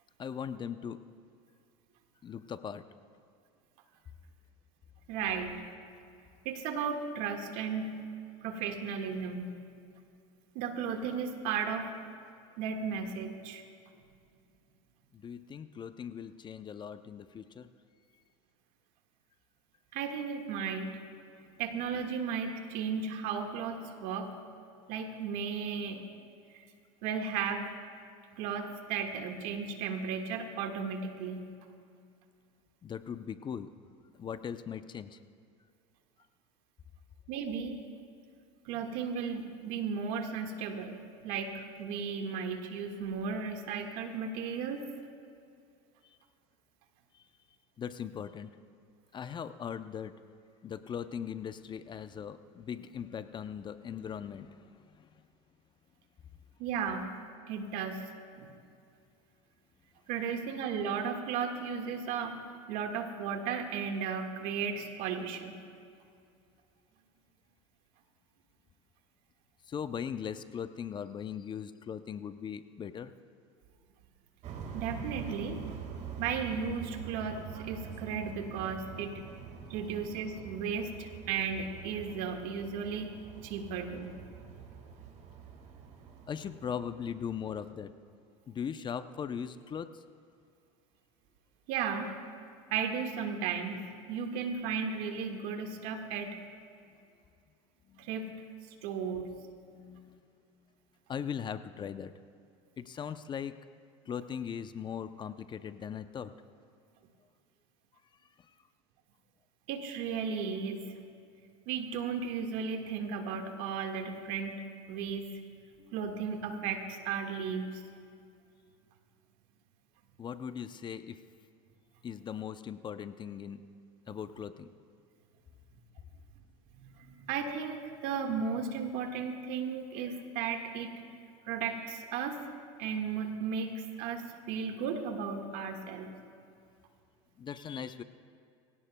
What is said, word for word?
I want them to look the part. Right. It's about trust and professionalism. The clothing is part of that message. Do you think clothing will change a lot in the future? I think it might. Technology might change how clothes work, like may well have clothes that change temperature automatically. That would be cool. What else might change? Maybe clothing will be more sustainable, like we might use more recycled materials. That's important. I have heard that the clothing industry has a big impact on the environment. Yeah, it does. Producing a lot of cloth uses a lot of water and uh, creates pollution. So, buying less clothing or buying used clothing would be better. Definitely, buying used clothes is great because it reduces waste and is uh, usually cheaper too. I should probably do more of that. Do you shop for used clothes? Yeah, I do sometimes. You can find really good stuff at thrift stores. I will have to try that. It sounds like clothing is more complicated than I thought. It really is. We don't usually think about all the different ways clothing affects our lives. What would you say if is the most important thing in about clothing? I think the most important thing is that it protects us and m- makes us feel good about ourselves. That's a nice way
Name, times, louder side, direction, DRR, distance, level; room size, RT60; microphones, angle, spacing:
voice 1, 0.2-1.0 2.2-2.8 15.1-17.7 32.8-33.7 34.2-35.2 46.0-46.2 47.1-47.2 47.8-48.5 49.1-50.1 50.6-55.2 69.7-73.1 79.6-79.7 86.3-87.9 88.5-90.0 96.9-97.0 97.9-98.3 99.7-100.2 101.1-102.1 102.8-103.5 104.1-106.3 108.4-108.5 115.8-115.9 120.2-121.2 122.0-123.7 124.1-124.7 137.4-138.0, left 8 dB, 30° left, 12 dB, 0.6 m, -39 dB
voice 2, 5.1-5.6 6.5-7.9 8.4-9.6 10.6-11.9 12.6-13.6 19.9-20.9 21.6-24.3 24.9-26.0 27.0-27.7 28.4-31.5 37.3-37.8 38.7-44.9 56.6-57.1 57.5-58.0 58.4-58.5 60.1-62.4 62.7-65.6 74.7-75.6 76.2-79.2 79.7-84.2 91.7-92.1 92.7-96.4 98.0-98.3 98.8-99.3 109.7-110.8 111.7-114.6 114.9-115.3 115.9-117.8 127.0-130.9 131.5-132.4 132.8-136.1, right 6 dB, 65° right, 4 dB, 1.7 m, -35 dB
sound 1, 74.4-87.7, right 6 dB, 45° right, 1.8 m, -45 dB
23.5 x 17.0 x 2.2 m, 2.4 s
supercardioid pair, 100°, 16 cm